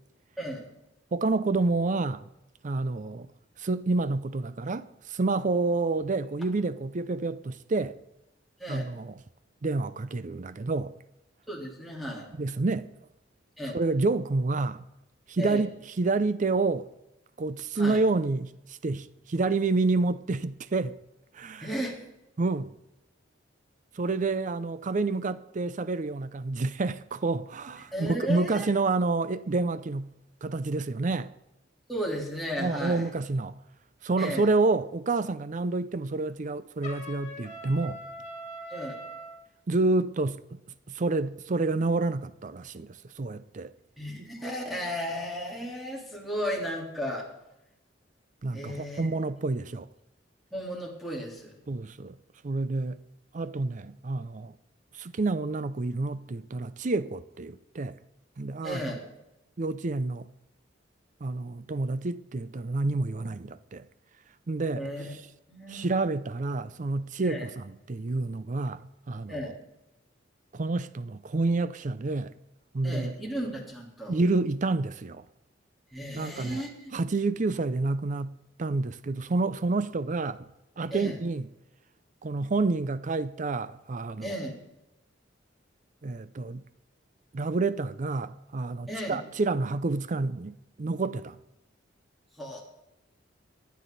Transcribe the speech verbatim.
うん。他の子供はあのす今のことだからスマホでこう指でこうピョピョピョっとしてあええ。の電話をかけるんだけどそうですね。はですね、い。ええ。これがジョー君は左、ええ。左手をこう筒のようはい。にしてひ左耳に持っていって、えうん、それであの壁に向かって喋るような感じでこうむ昔ええ。の、あのえ電話機の形ですよね。そうですね。もう大はい。昔のその、それをええ。お母さんが何度言ってもそれは違うそれは違うって言ってもええ。ずーっとそそれ、それが治らなかったらしいんです。そうやってええ、すごいなんか、なんかほ本え物っぽいでしょ。ー、本物っぽいです。そうです。それであとね、あの好きな女の子いるのって言ったら千恵子って言って、で、ああえ幼稚園の、あの友達って言ったら何も言わないんだって。でえ。調べたらその千恵子さんっえていうのがあえ。のえこの人の婚約者で、んえ。ええ、いでるんだ、ちゃんと。いるいたんですよ。なんかねえはちじゅうきゅうさいで亡くなったんですけど、その、その人が宛え。てえにこの本人が書いたあえ。の、ええーと、ラブレターがあのえ。チラ、ええ。チラの博物館に残ってた。は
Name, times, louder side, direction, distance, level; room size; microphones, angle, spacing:
voice 1, 1.1-2.2 2.6-3.3 3.6-8.0 8.7-9.1 9.6-10.9 12.4-12.9 13.7-14.8 15.3-15.7 16.0-16.9 17.4-21.0 21.3-21.7 22.4-22.8 23.9-30.1 30.4-31.3 32.6-33.6 34.0-38.0 39.7-40.6 40.9-43.7 44.2-44.3 48.4-49.9 51.7-52.2 52.4-53.0 53.3-54.5 54.9-58.0 58.4-59.0 59.6-60.3 61.2-63.9 64.5-64.8 65.7-69.5 70.5-72.3 72.7-73.1 74.1-75.3 76.1-76.6 76.9-78.3 78.6-80.4 80.8-81.5 82.2-84.3 86.0-86.6 87.3-91.4, right 3 dB, 40° right, 0.5 m, -28 dB
voice 2, 11.5-12.3 13.6-13.8 15.4-15.6 17.8-18.0 21.6-22.1 27.9-28.7 31.9-33.1 34.2-34.5 38.7-39.0 44.0-47.3 48.5-49.1 50.5-51.6 58.6-59.0 64.7-65.1 65.5-65.9 67.2-67.5 69.3-69.5 72.8-74.1 75.9-76.9 80.9-81.2 84.2-84.5 88.9-89.2 92.4-92.6, equal, ahead, 3.6 m, -34 dB
Trumpet, 36.8-39.4, equal, 40° left, 2.8 m, -41 dB
21.5 x 9.4 x 4.0 m
head